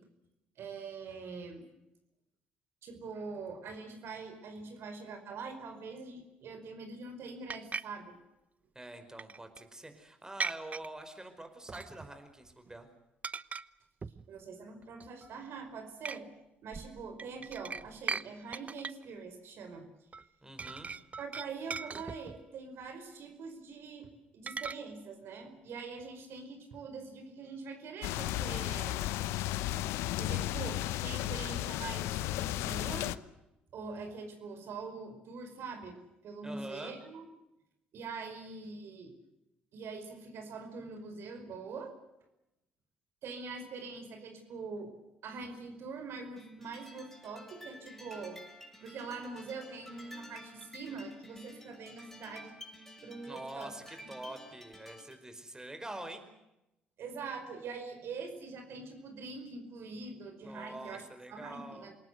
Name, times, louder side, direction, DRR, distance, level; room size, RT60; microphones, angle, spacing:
voice 1, 0.6-1.6 2.8-8.2 14.3-16.3 16.6-19.8 21.2-29.1 30.2-33.2 33.7-37.3 37.9-39.2 39.7-42.0 43.2-45.0 45.2-48.4 48.8-52.5 53.0-53.9 57.0-61.0 61.3-61.9, right 4 dB, 60° right, 5 dB, 5.0 m, -44 dB
sound 1, 7.5-7.8 9.2-9.6 10.4-10.9 11.7-12.2 12.5-12.7 13.2-13.7 14.0-14.3 14.8-15.3 16.0-16.2 16.7-18.2 18.5-19.0 20.1-20.3 20.6-22.5 24.5-24.8, right 5 dB, 30° right, 0.9 m, -39 dB
voice 2, 8.7-12.9 20.4-20.9 36.4-37.0 53.2-56.2 60.4-61.9, right 1 dB, 15° right, 7 dB, 5.1 m, -45 dB
sound 2, 28.0-33.2, left 15 dB, 70° left, 0.9 m, -34 dB
sound 3, 46.4-55.2, left 1 dB, 5° left, 6.3 m, -52 dB
28.0 x 18.5 x 8.1 m, 0.89 s
hypercardioid pair, 50°, 5 cm